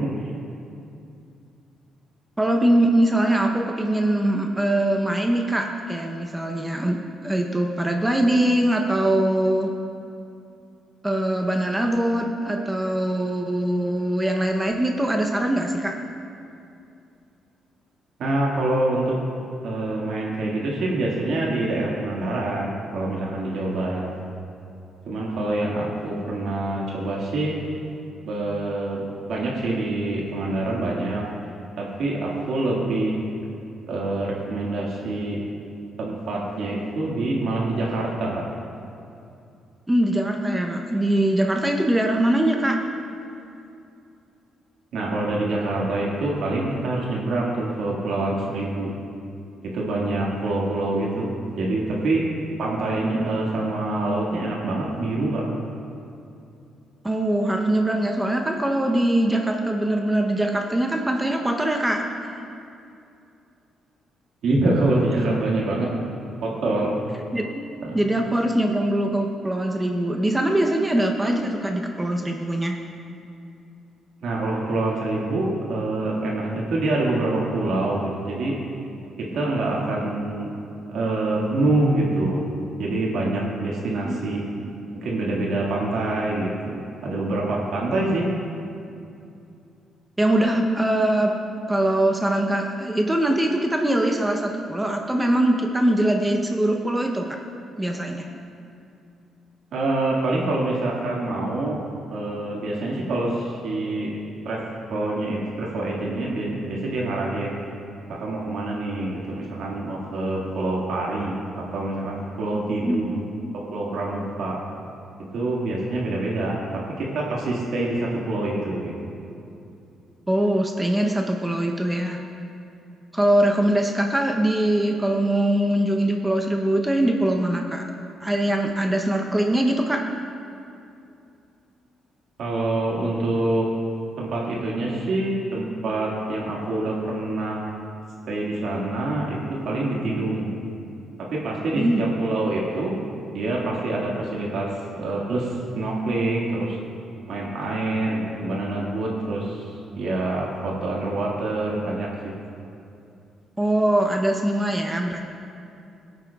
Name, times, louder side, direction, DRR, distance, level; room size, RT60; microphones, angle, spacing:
voice 1, 2.4-9.7 11.0-15.9 39.9-42.8 57.0-62.3 67.3-67.6 67.9-72.7 84.0-84.2 90.2-91.3 91.7-97.2 97.8-98.3 112.5-113.0 120.3-122.2 123.1-127.8 128.2-130.0 141.7-142.0 153.6-155.2, right 1 dB, 10° right, 2 dB, 0.8 m, -22 dB
voice 2, 18.2-19.2 19.6-24.1 25.1-27.6 28.2-29.0 29.3-31.2 31.8-33.2 33.9-35.4 36.0-38.5 44.9-48.9 49.6-51.3 51.6-52.2 52.6-55.4 64.4-65.9 66.4-66.9 67.8-68.0 74.2-78.5 79.2-80.5 80.9-82.4 82.8-84.4 85.0-88.3 99.7-101.8 102.1-104.1 104.5-104.6 104.9-107.5 108.1-113.3 113.7-114.6 115.3-116.6 117.0-119.1 132.4-133.7 134.2-137.8 138.3-140.5 141.2-143.0 143.3-146.8 147.3-149.7 149.9-152.4, right 2 dB, 75° right, -4 dB, 1.9 m, -26 dB
18.5 x 9.0 x 2.4 m, 2.6 s
cardioid pair, 90°, 0 cm